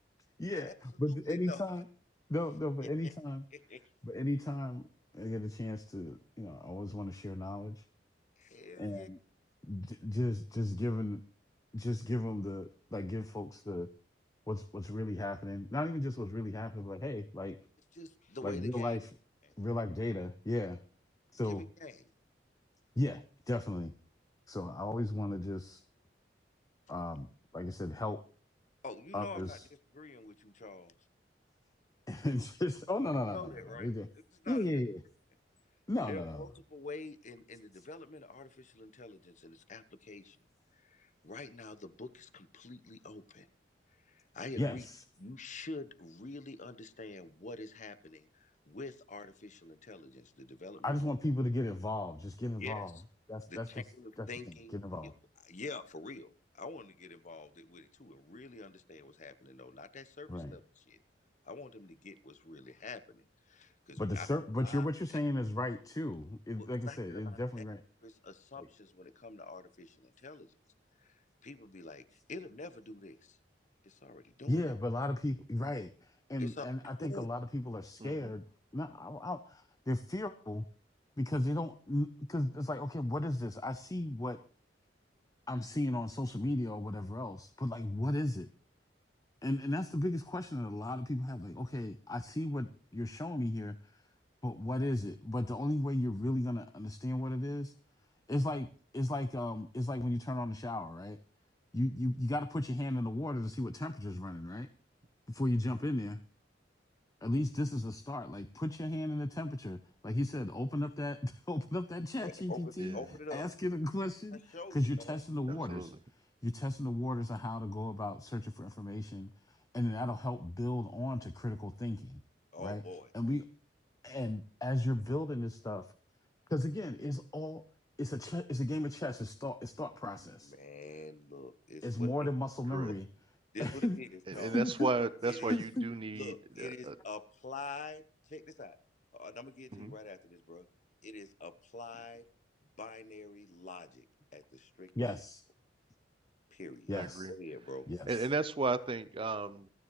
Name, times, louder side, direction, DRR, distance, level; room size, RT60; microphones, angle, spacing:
voice 1, 0.4-1.8 2.3-3.4 4.0-4.9 5.1-7.8 8.8-9.2 9.7-11.2 11.7-13.9 14.5-17.6 18.4-19.1 19.6-20.8 21.3-21.6 23.0-23.9 24.5-25.8 26.9-28.2 29.1-29.6 32.1-33.5 33.8-34.1 34.5-35.0 35.9-36.4 44.6-45.0 50.8-52.9 53.3-53.8 54.2-54.3 54.7-55.1 60.3-60.5 64.0-67.8 68.6-68.7 74.5-78.4 78.7-80.7 81.2-84.4 85.5-88.5 89.4-94.0 94.4-97.7 98.3-98.7 98.9-101.2 101.7-104.7 105.3-106.2 107.2-113.0 113.3-115.9 116.4-122.2 122.6-122.8 123.1-123.4 124.0-125.9 126.5-127.6 128.0-130.5 131.8-133.1 133.6-134.0 134.3-134.9 135.5-135.8 145.0-145.4 146.9-147.3 147.9-148.3, left 1 dB, 20° left, 11 dB, 0.6 m, -35 dB
voice 2, 1.1-1.6 3.0-3.1 3.5-3.8 8.4-9.1 17.9-19.0 19.4-19.5 21.4-22.0 28.8-29.6 29.9-30.9 33.3-33.9 34.4-34.8 36.1-40.4 40.7-43.5 44.1-44.9 45.2-51.0 52.6-53.0 53.5-55.1 55.4-61.0 61.4-64.3 64.6-64.9 65.1-65.2 66.6-67.6 68.0-70.5 71.0-71.1 71.4-73.4 73.8-74.7 76.4-77.3 112.1-112.6 112.9-113.5 114.3-115.2 122.5-123.1 130.2-132.3 133.5-134.6 135.2-135.6 136.1-138.8 139.1-140.7 141.0-142.2 142.8-144.0 144.3-144.9 146.5-146.9 147.3-147.9, left 3 dB, 45° left, 12 dB, 1.0 m, -46 dB
voice 3, 78.0-78.3 112.8-113.0 115.5-115.9 132.7-132.9 134.3-136.3 136.6-136.9 139.7-139.9 147.0-147.3 148.1-149.7, right 3 dB, 30° right, 14 dB, 0.7 m, -35 dB
27.5 x 9.9 x 3.1 m, 0.41 s
head